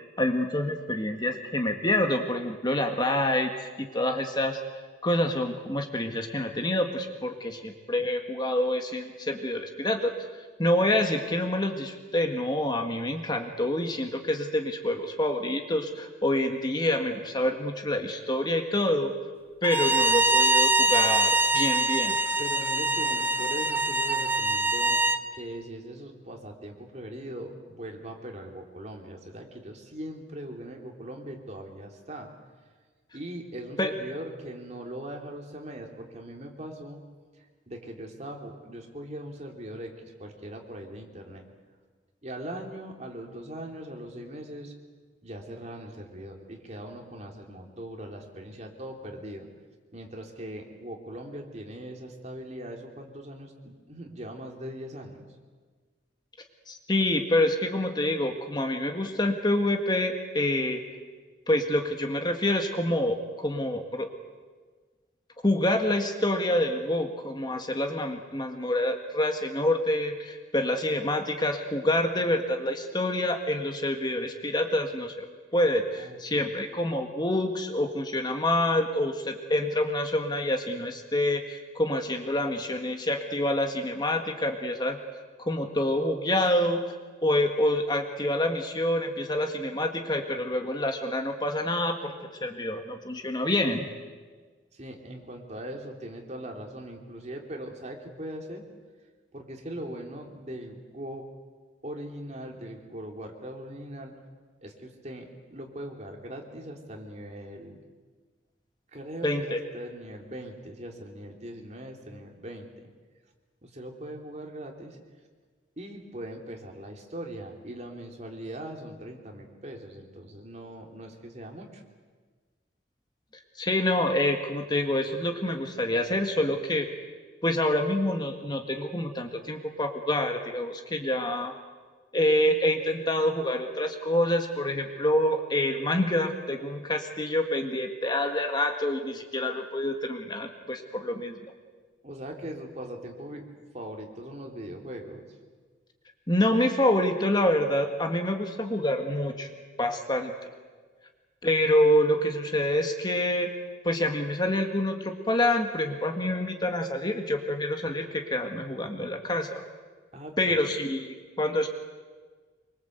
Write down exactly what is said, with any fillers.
hay muchas experiencias que me pierdo, por ejemplo las rides y todas estas cosas son como experiencias que no he tenido, pues porque siempre he jugado ese servidores piratas. No voy a decir que no me los disfruté, no, a mí me encantó y siento que es de mis juegos favoritos. Hoy en día me gusta ver mucho la historia y todo, pero no lo he podido jugar bien bien. Pero mire que por eso es que yo le recomiendo que si ese es su pasatiempo preferido, vuelva pero a Algo Colombia. Será que yo siempre jugué en Algo Colombia y todavía está. Y es un Pe- servidor que no lo va a dejar usted a medias, porque a mí me pasó de que yo estaba, ju- yo escogía un servidor X, cualquiera por ahí de internet, y al año, a los dos años, a los seis meses, ya cerraban el servidor y queda uno con las monturas, la experiencia, todo perdido. Mientras que Hugo Colombia tiene esa estabilidad, ¿eso cuántos años? Lleva más de diez años. Sí, pero es que como te digo, como a mí me gusta el PvP, eh, pues lo que yo me refiero es como, como jugar la historia del WoW, como hacer las mam- mazmorras en orden, ver las cinemáticas, jugar de verdad la historia en los servidores piratas no se puede. Ok. Siempre hay como bugs o funciona mal o usted entra a una zona y así no esté como haciendo la misión y se activa la cinemática, empieza como todo bugueado. O, o activa la misión, empieza la cinemática, y pero luego en la zona no pasa nada porque el servidor no funciona bien. Sí, en cuanto a eso, tiene toda la razón, inclusive, pero ¿sabe qué puede hacer? Porque es que lo bueno del Go original, del World of Warcraft original, es que usted lo puede jugar gratis hasta el nivel, creo que veinte. hasta el nivel veinte, sí, hasta el nivel diecinueve, hasta el nivel veinte. Usted lo puede jugar gratis y puede empezar la historia. Y la mensualidad son treinta mil pesos, entonces no, no es que sea mucho. Sí, no, eh, como te digo, eso es lo que me gustaría hacer, solo que pues ahora mismo no, no tengo como tanto tiempo para jugar, digamos que ya eh, he intentado jugar otras cosas, por ejemplo, en Minecraft tengo un castillo pendiente hace rato y ni siquiera lo he podido terminar, pues por lo mismo. O sea que sus pasatiempos vi- favoritos son los videojuegos. No mi favorito, la verdad, a mí me gusta jugar mucho, bastante. Pero lo que sucede es que, pues si a mí me sale algún otro plan, por ejemplo, a mí me invitan a salir, yo prefiero salir que quedarme jugando en la casa. Ah, Pero claro. sí, cuando es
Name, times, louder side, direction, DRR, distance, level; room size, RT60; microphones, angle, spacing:
voice 1, 0.2-4.6 5.0-10.1 10.6-19.1 19.6-22.2 33.8-33.9 56.7-60.8 61.5-64.1 65.4-75.3 75.5-85.0 85.4-86.8 87.2-92.1 92.4-93.9 109.2-109.6 123.6-126.9 127.4-131.5 132.1-141.5 146.3-149.5 149.8-150.3 151.4-153.5 153.8-159.6 160.4-161.7, left 1 dB, 25° left, 5 dB, 1.8 m, -27 dB
Bowed string instrument, 19.6-25.2, right 2 dB, 10° right, 0.8 m, -24 dB
voice 2, 22.4-25.0 25.3-32.3 33.1-37.0 37.4-41.5 42.2-44.7 45.2-49.5 49.9-55.3 72.1-72.3 76.0-76.5 94.7-98.6 99.3-101.3 101.8-104.2 104.6-107.8 108.9-112.9 113.6-115.0 115.8-121.8 142.0-143.5 143.7-145.3 160.1-160.6, right 1 dB, 40° right, 2 dB, 3.4 m, -40 dB
25.5 x 24.0 x 8.1 m, 1.4 s
head